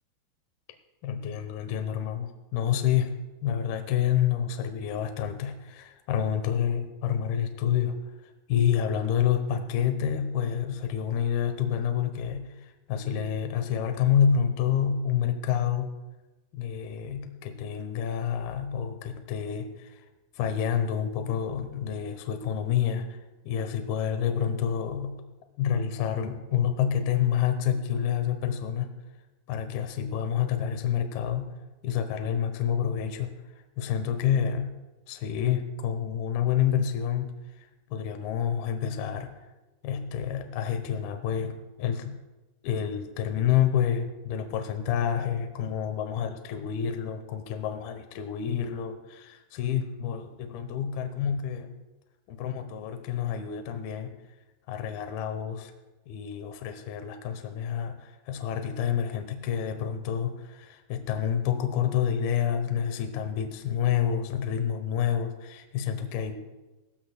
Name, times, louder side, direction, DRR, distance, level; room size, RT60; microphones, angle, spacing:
voice 1, 1.0-8.0 8.2-15.9 16.5-20.0 20.4-23.2 23.5-25.2 25.6-29.0 29.5-31.5 31.8-33.3 33.8-34.7 35.1-39.4 39.8-42.2 42.6-51.7 52.3-54.1 54.7-55.7 56.1-66.4, left 9 dB, 75° left, 7 dB, 2.6 m, -28 dB
18.5 x 15.0 x 2.2 m, 1.1 s
omnidirectional pair, 4.8 m